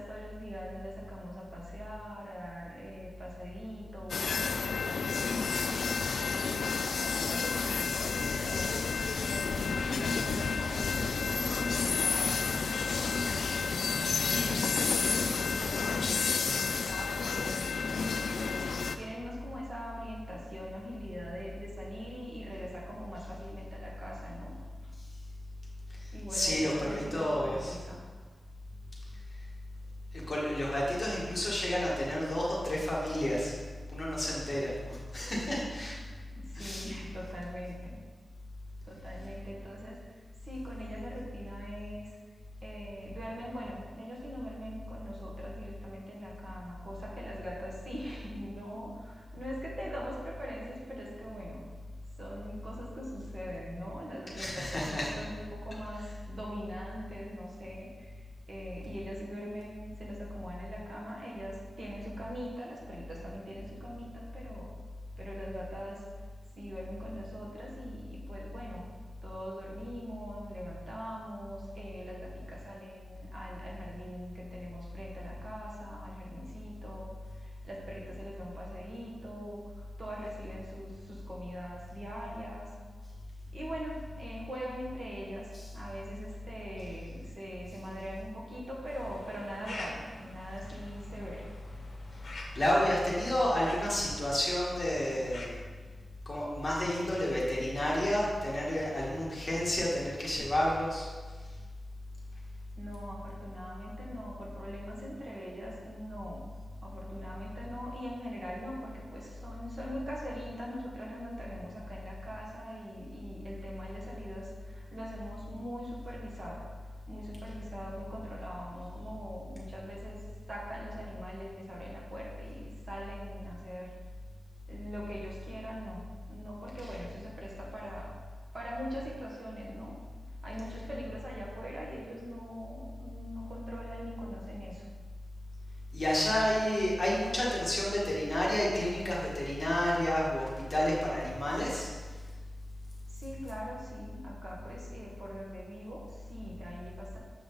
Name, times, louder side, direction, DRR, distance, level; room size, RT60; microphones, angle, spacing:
voice 1, 0.0-24.6 24.8-24.9 26.1-28.0 36.3-38.0 38.8-42.2 42.6-51.6 52.2-64.7 65.2-66.0 66.6-68.8 69.2-82.7 83.5-91.5 102.8-106.4 106.8-116.6 117.1-120.2 120.5-123.9 124.7-126.0 126.3-128.1 128.5-130.0 130.4-134.8 143.1-147.2, equal, 35° right, -4 dB, 1.3 m, -42 dB
sound 1, 4.1-19.0, left 5 dB, 80° left, 0.3 m, -31 dB
voice 2, 26.0-27.6 30.1-33.5 33.9-36.0 36.5-36.9 54.4-55.1 92.5-95.6 96.2-101.1 135.9-141.9, left 1 dB, 30° left, -5 dB, 1.6 m, -30 dB
sound 2, 88.9-95.5, left 2 dB, 55° left, 1.0 m, -48 dB
6.9 x 5.1 x 3.9 m, 1.5 s
wide cardioid pair, 155°, 0 cm